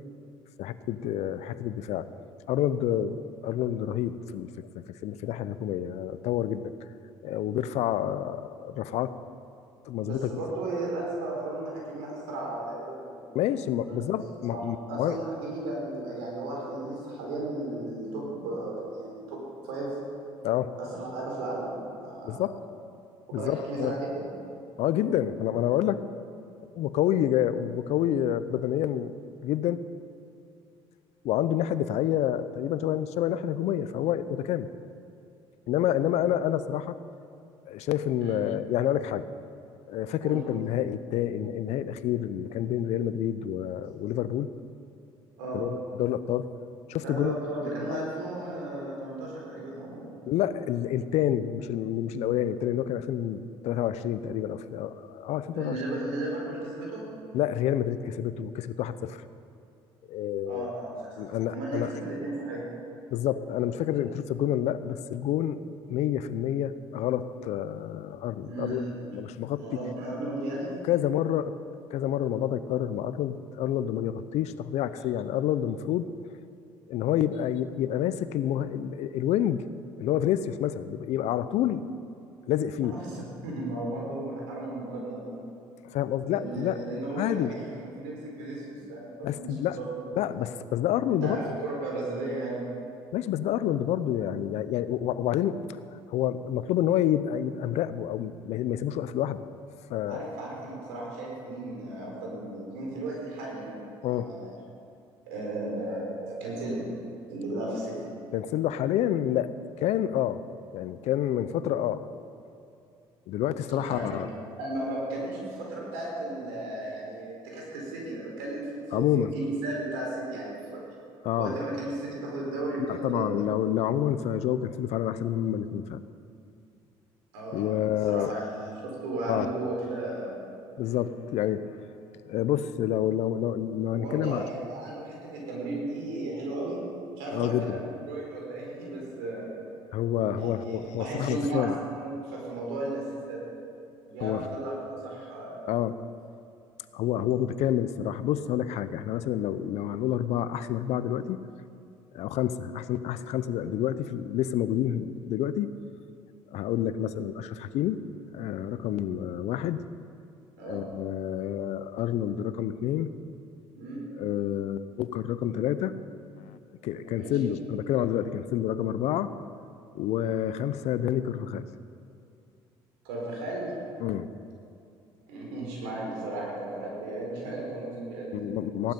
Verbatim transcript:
في حته حته الدفاع. ارنولد ارنولد رهيب في في في, في, في الناحيه الهجوميه، اتطور جدا وبيرفع رفعات بس مظبوطه. برضه هي الأزمة في إن حكيمي أسرع لعيب ماشي، ما- بالظبط. ما- يعني ما- أصلا ما- حكيمي بقى يعني هو لسه حاليا من التوب، يعني توب فايف اه أسرع لعيبة في العالم. بالظبط وكمان بالظبط. حكيمي سريع جدا. اه جدا، انا انا بقول لك، وقوي جا- وقوي بدنيا جدا، وعنده الناحيه الدفاعيه تقريبا شبه شبه الناحيه الهجوميه، فهو متكامل. انما انما انا انا صراحه شايف ان، يعني اقول لك حاجه، فاكر انت النهائي التا- النهائي الاخير اللي كان بين ريال مدريد و- وليفربول في اه، دوري دوري الابطال؟ شفت الجون ال- ده كان ألفين وتمنتاشر تقريبا أو لا، ال- التاني، مش ال- مش الاولاني، التاني اللي هو كان ألفين وتلاتة وعشرين تقريبا، او في اه اللي ألفين وتلاتة وعشرين. اللي ليفربول كسبته. لا، ريال مدريد كسبته وكسبت واحد صفر. اه آه، اه، صح صح صح، انا هما انا كسبوا الاثنين في حياتي. بالظبط، انا مش فاكر انت شفت الجون ولا لا، بس الجون مية في المية غلط. آه، ارنولد ارنولد مش مغطي. غلط من ارنولد يعني. كذا مره كذا مره الموضوع ده يتكرر مع ارنولد. ارنولد ما بيغطيش تغطيه عكسيه. يعني ارنولد المفروض ان هو يبقى يبقى, يبقى ماسك المه... ال- الوينج اللي هو فينيسيوس مثلا، يبقى, يبقى على طول لازق فيه. بس ما هو برضه ما حرام المقارنه دي. فاهم قصدي؟ لا لان لا، لان هو عادي. مستحيل المفروض يمسك فينيسيوس، يعني برضه بس مش لا هزار. لا بس بس ده ارنولد انت عارف برضه. الكره البرازيليه يعني. ماشي، بس ده ارنولد برضه، يعني يعني يعني وبعدين هو المطلوب ان هو يبقى يبقى مراقبه، او ما ما يسيبوش واقف لوحده. ف عارف عارف انا بصراحه شايف مين افضل من الاثنين في الوقت الحالي مم. يعني. آه كانسيلو اللي بيلعب في السيتي. كانسيلو حاليا لا، كان اه يعني كان من فتره اه دلوقتي الصراحه. انا بتكلم، انا ما ما بتكلمش في الفتره بتاعت ال- يعني انتكاسه السيتي، انا بتكلم في, في, في عموما الجيل الذهبي بتاع السيتي يعني، في, في وقت اه ما كان السيتي بتاخد الدوري لا طبعا، وبتاخد. لو لو عموما فجو كانسيلو فعلا احسن منهم هما الاثنين فعلا. اه اه و بصراحه يعني شفته عمل اه هو كده. بالظبط يعني. آه، بص، لو لو لو, لو هنتكلم وهو ع- يعني عنده حته التمرير دي حلوه قوي. مش عارف اه ده جدا. بسبب السترويد ولا ايه بس. هو هو هو, يعني هو الصراحه بحسه متفائل. احسن منه في في موضوع الاسيستات، بيعرف هو يطلع الكوره صح. اه هو هو متكامل الصراحه. بص هقول لك حاجه، احنا مثلا لو لو هنقول اربعه احسن اربعه دلوقتي، او خمسه احسن احسن خمسه دلوقتي في لسه موجودين دلوقتي. هقول لك مثلا اشرف حكيمي، آه رقم آه واحد. اه. آه ارنولد رقم اثنين. امم. آه بوكر رقم ثلاثه. كانسيلو، ماشي. انا بتكلم عن دلوقتي، كانسيلو رقم اربعه. وخمسه داني كارفاخال. كارفاخال. مم. مش معاك بصراحه، كارفاخال بيعمل بيعمل كل ماتشات بيأدي ما- ما-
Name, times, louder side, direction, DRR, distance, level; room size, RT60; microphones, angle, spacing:
voice 1, 0.6-2.1 2.5-3.2 3.4-6.7 7.2-9.1 9.9-10.4 13.3-15.2 20.4-20.7 22.2-22.6 23.3-24.0 24.8-26.0 26.8-29.1 29.4-29.8 31.2-34.7 35.7-37.0 37.6-39.3 39.9-44.5 45.5-46.5 46.9-47.4 47.9-48.1 50.3-55.8 57.3-59.2 60.1-60.7 61.2-61.9 63.1-65.6 65.9-68.8 69.1-69.8 70.8-71.5 71.9-76.1 76.9-79.6 80.0-81.8 82.5-82.9 85.9-86.8 87.2-87.5 89.2-89.8 90.1-91.5 93.1-95.6 96.1-99.4 99.9-100.2 104.0-104.3 108.3-109.5 109.8-110.4 110.7-112.0 113.3-114.3 118.9-119.3 121.2-121.5 122.8-126.0 127.5-128.3 129.3-129.5 130.8-131.7 132.3-134.4 137.3-137.8 139.9-141.8 144.2-144.5 145.7-145.9 146.9-151.4 152.1-155.7 156.5-158.0 158.3-159.8 160.6-163.1 164.2-165.9 166.4-166.6 166.8-169.3 169.9-171.7 174.0-174.3 178.3-178.9, left 11 dB, 70° left, 14 dB, 0.7 m, -28 dB
voice 2, 10.0-13.4 13.9-14.1 14.4-19.9 20.8-21.7 22.0-22.4 23.3-24.2 38.2-38.4 40.2-40.4 45.4-45.6 47.0-50.1 55.5-57.0 60.4-60.9 61.5-62.6 68.4-68.9 69.6-70.7 83.1-85.3 86.3-90.2 91.1-92.7 100.1-104.5 105.3-106.8 107.3-108.0 113.7-114.3 114.6-120.8 121.4-123.3 127.3-130.4 133.9-136.8 137.2-139.5 140.4-141.7 142.0-143.0 143.3-143.5 144.1-145.7 160.6-160.8 163.7-164.0 167.1-167.5 173.0-173.7 175.3-178.9, right 2 dB, 90° right, -2 dB, 4.5 m, -35 dB
17.0 x 11.5 x 5.4 m, 2.5 s
supercardioid pair, 75°, 12 cm